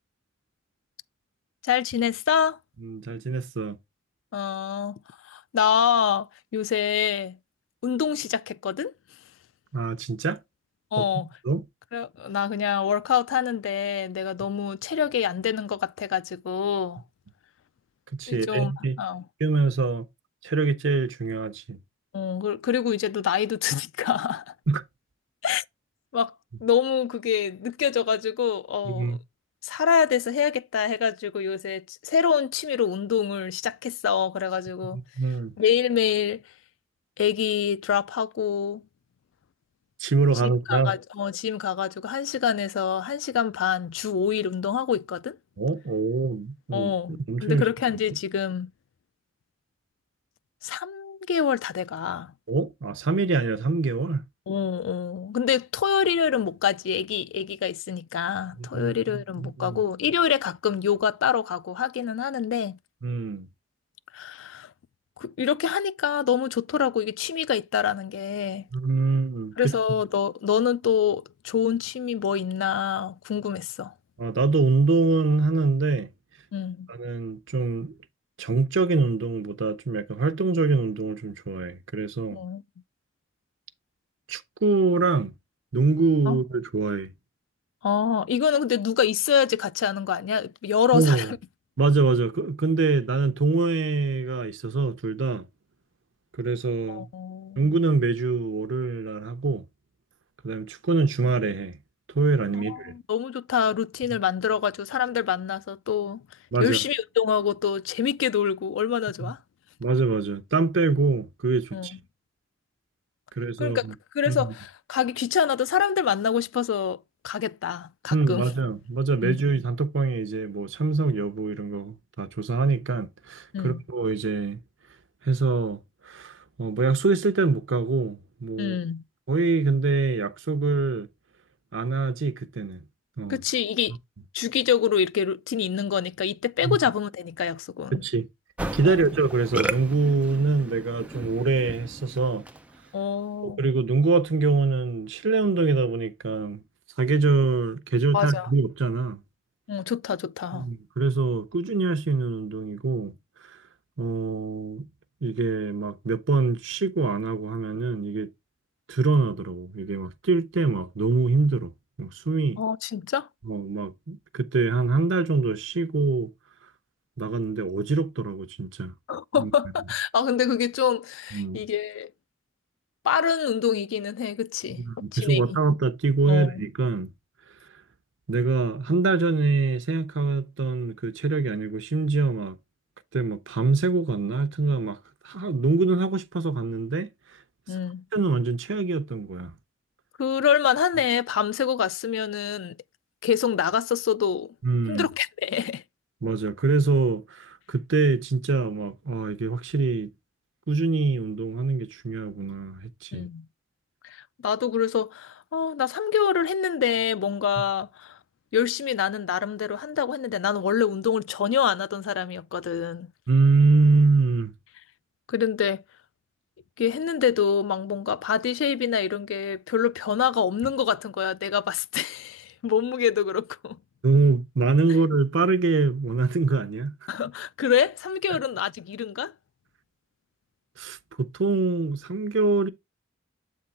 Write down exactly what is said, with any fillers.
잘 지냈어? 음, 잘 지냈어. 어, 나 요새 운동 시작했거든? 아, 진짜? 어떤 어, 거? 그래, 나 그냥 워크아웃 하는데 내가 너무 체력이 안 되는 것 같아가지고, 그치. 좀, 애 어, 키우면서 체력이 제일 중요하지. 어, 그- 그리고 이제 또 나이도 드니까, 막 너무 그게 느껴져가지고, 어, 음, 살아야 돼서 해야겠다 해가지고 요새 새로운 취미로 운동을 시작했어. 그래가지고 음, 매일매일 애기 드랍하고, 짐으로 짐 가는구나. 가가지고, 어, 짐 가가지고 한 시간에서 한 시간 반 주 오 일 운동하고 있거든? 어? 오, 음, 어, 엄청 근데 열심히 그렇게 한 지 하네. 지금 삼 개월 다 돼가. 어? 아, 삼 일이 아니라 삼 개월? 어, 어. 근데 토요일, 일요일은 못 가지. 애기, 애기가 있으니까. 토요일, 음, 일요일은 못 음, 가고, 일요일에 가끔 요가 따로 가고 하기는 하는데, 음. 그- 이렇게 하니까 너무 좋더라고. 이게 취미가 있다라는 게. 음, 그치. 그래서 너, 너는 또 좋은 취미 뭐 있나 궁금했어. 아, 나도 운동은 하는데, 응. 나는 좀 정적인 운동보다 좀 약간 활동적인 운동을 좀 좋아해. 그래서 어. 축구랑 어? 농구를 좋아해. 어, 이거는 근데 누가 있어야지 같이 하는 거 아니야? 여러 어, 사람이. 맞아, 맞아. 그, 근데 나는 동호회가 있어서 둘 다. 그래서 어, 농구는 매주 월요일 날 하고, 그다음에 축구는 주말에 해. 토요일 아니면 일요일. 어, 너무 좋다. 루틴을 만들어가지고 사람들 만나서 또 맞아, 열심히 운동하고 또 재밌게 놀고 얼마나 좋아? 맞아, 맞아. 땀 빼고 그게 좋지. 응. 그래서, 그러니까 그래서 음, 가기 귀찮아도 사람들 만나고 싶어서 가겠다. 음, 가끔. 맞아, 맞아. 응. 매주 단톡방에 이제 뭐 참석 여부 이런 거 다 조사하니까 그런 응. 거 이제 해서 어, 뭐 약속 있을 때는 못 가고 뭐 응. 거의 근데 약속을 안 하지 그때는. 어. 그치. 이게 주기적으로 이렇게 루틴이 있는 거니까 이때 빼고 잡으면 되니까 약속은. 그치. 기다렸죠. 그래서 농구는 내가 좀 오래 했어서 어, 어, 그리고 농구 같은 경우는 실내 운동이다 보니까 사계절 계절 탈 맞아. 일이 없잖아. 어, 좋다, 좋다. 음, 그래서 꾸준히 할 수 있는 운동이고 어 이게 막 몇 번 쉬고 안 하고 하면은 이게 드러나더라고. 이게 막 뛸 때 막 너무 힘들어. 막 숨이 어, 진짜? 어 막 그때 한 한 달 정도 쉬고 나갔는데 어지럽더라고 진짜. 음, 아, 근데 그게 좀, 음, 이게 빠른 운동이기는 해, 그치? 음, 계속 왔다 진행이. 갔다 뛰고 해야 어, 되니까 내가 한 달 전에 생각했던 그 체력이 아니고 심지어 막 그때 막 밤새고 갔나? 하여튼간 막 하- 농구는 하고 싶어서 갔는데 음. 상태는 완전 최악이었던 거야. 그럴만 하네. 밤새고 갔으면은 계속 나갔었어도 음, 힘들었겠네. 맞아. 그래서 그때 진짜 막, 아, 이게 확실히 꾸준히 운동하는 게 중요하구나 했지. 음. 나도 그래서, 어, 나 삼 개월을 했는데 뭔가 열심히 나는 나름대로 한다고 했는데 나는 원래 운동을 전혀 안 하던 사람이었거든. 음, 그런데 이게 했는데도 막 뭔가 바디 쉐입이나 이런 게 별로 변화가 없는 것 같은 거야. 내가 봤을 때. 몸무게도 그렇고. 너무 많은 거를 빠르게 원하는 거 아니야? 그래? 삼 개월은 아직 이른가? 보통 삼 개월이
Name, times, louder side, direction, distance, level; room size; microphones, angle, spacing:
voice 1, 1.6-2.6 4.3-5.0 5.3-6.3 6.5-7.4 7.8-8.9 10.9-11.3 11.9-17.0 18.3-18.7 19.0-19.2 22.1-24.4 25.4-25.6 26.1-26.3 26.6-29.2 29.6-35.0 35.6-36.4 37.2-38.8 40.4-45.4 46.7-48.7 50.6-52.3 54.5-62.8 64.1-64.7 65.2-68.6 69.6-73.9 76.5-76.9 82.3-82.6 86.3-86.4 87.8-91.2 96.9-97.6 102.5-106.2 106.6-109.4 111.7-111.9 113.6-113.8 114.1-117.0 117.2-118.5 119.2-119.4 123.5-123.8 128.6-129.0 133.3-134.0 134.3-138.0 138.9-139.0 142.9-143.6 148.1-148.5 149.7-150.7 162.6-163.3 169.1-172.1 173.0-174.8 175.1-175.4 176.3-176.6 187.7-188.0 190.2-192.8 193.2-194.5 194.9-195.8 203.1-203.5 204.0-204.2 204.4-208.1 208.5-213.1 215.3-215.8 216.8-223.8 227.1-229.3, left 8 dB, 85° left, 0.3 m, -25 dB
voice 2, 2.8-3.8 9.7-10.4 11.0-11.1 11.4-11.6 18.2-19.0 19.4-20.0 20.4-21.8 24.7-24.8 28.8-29.2 34.9-35.5 40.0-40.9 45.6-46.9 47.3-47.7 52.5-54.2 58.6-59.8 63.0-63.5 68.7-69.7 74.2-76.1 76.9-77.9 78.4-82.4 84.3-85.3 85.7-87.1 90.9-91.3 91.8-95.4 96.4-97.1 97.6-99.6 100.4-101.8 102.1-102.9 106.5-106.8 109.2-109.3 109.8-111.9 113.4-113.9 114.3-114.5 118.1-124.6 125.2-128.8 129.3-131.1 131.7-132.8 133.2-133.4 136.6-136.8 137.9-138.3 138.7-142.4 143.4-146.6 147.0-149.2 150.5-153.1 154.0-154.9 155.2-158.3 158.9-161.7 162.0-162.6 163.5-166.3 167.2-168.9 169.4-169.5 171.3-171.6 174.8-177.1 178.3-182.6 183.1-185.0 185.2-187.1 188.1-189.5 194.6-195.1 196.2-200.1 200.7-203.3 213.3-214.5 224.0-226.9 228.3-228.4 230.8-232.7, right 3 dB, 85° right, 0.7 m, -24 dB
Musical instrument, 138.6-142.8, right 1 dB, 5° right, 0.5 m, -34 dB
7.7 x 3.7 x 4.2 m
head